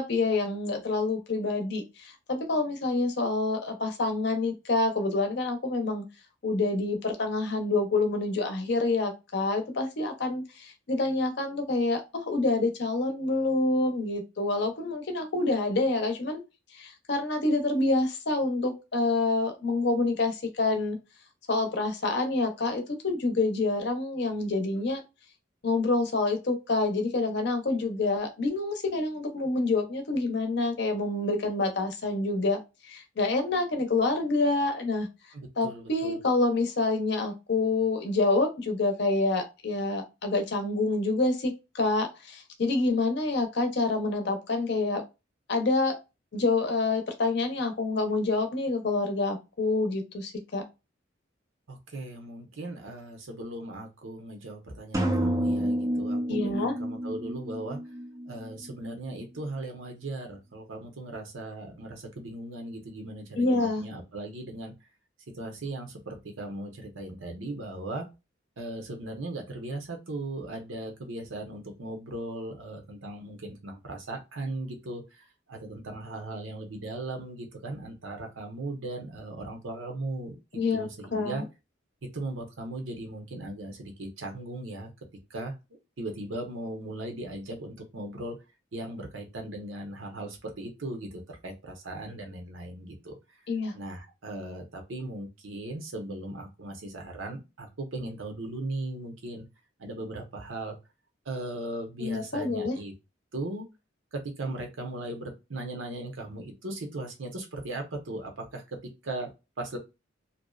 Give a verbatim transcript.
Iya, yang nggak terlalu pribadi. Tapi kalau misalnya soal, eee, pasangan nih, Kak, kebetulan kan aku memang udah di pertengahan dua puluh menuju akhir ya, Kak, itu pasti akan ditanyakan tuh kayak, "Oh, udah ada calon belum?" Gitu. Walaupun mungkin aku udah ada ya, Kak, cuman karena tidak terbiasa untuk, eee, mengkomunikasikan soal perasaan ya, Kak, itu tuh juga jarang yang jadinya ngobrol soal itu, Kak. Jadi kadang-kadang aku juga bingung sih kadang untuk mau menjawabnya tuh gimana, kayak mau memberikan batasan juga nggak enak, ini keluarga. Nah, Betul tapi betul. kalau misalnya aku jawab juga kayak, ya agak canggung juga sih, Kak. Jadi gimana ya, Kak, cara menetapkan kayak ada jaw eee, pertanyaan yang aku nggak mau jawab nih ke keluarga aku, gitu sih, Kak. Oke, mungkin, eee, sebelum aku ngejawab pertanyaan kamu ya gitu, aku pengen Iya, kamu tahu dulu bahwa, eee, sebenarnya itu hal yang wajar kalau kamu tuh ngerasa ngerasa kebingungan gitu gimana cara iya, jawabnya. Apalagi dengan situasi yang seperti kamu ceritain tadi bahwa, eee, sebenarnya nggak terbiasa tuh ada kebiasaan untuk ngobrol, eee, tentang mungkin tentang perasaan gitu, atau tentang hal-hal yang lebih dalam gitu kan antara kamu dan, eee, orang tua kamu iya, gitu. Sehingga Kak. itu membuat kamu jadi mungkin agak sedikit canggung ya ketika tiba-tiba mau mulai diajak untuk ngobrol yang berkaitan dengan hal-hal seperti itu gitu, terkait perasaan dan lain-lain gitu. Iya, Nah, eee, tapi mungkin sebelum aku ngasih saran, aku pengen tahu dulu nih mungkin ada beberapa hal. Eee, boleh Kak, biasanya boleh. itu ketika mereka mulai ber nanya-nanyain kamu itu situasinya tuh seperti apa tuh? Apakah ketika pas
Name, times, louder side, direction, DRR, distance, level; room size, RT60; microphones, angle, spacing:
voice 1, 0.0-6.0 6.4-16.4 16.7-21.0 21.5-25.0 25.6-32.6 32.9-35.1 35.6-45.0 45.5-46.0 46.3-50.6 56.3-56.8 63.4-63.9 80.5-81.4 93.5-93.7 102.0-102.8, left 3 dB, 60° left, 5 dB, 0.6 m, -27 dB
voice 2, 35.3-36.2 51.7-57.8 58.3-64.7 65.3-68.0 68.6-80.4 80.7-81.4 82.1-84.9 85.3-85.5 86.0-88.4 88.7-93.1 93.7-99.4 99.8-100.8 101.3-102.9 103.3-103.6 104.1-109.8, right 2 dB, 90° right, 3 dB, 0.8 m, -38 dB
sound 1, 54.9-58.7, equal, 15° right, 0.4 m, -29 dB
2.6 x 2.1 x 2.3 m, 0.25 s
head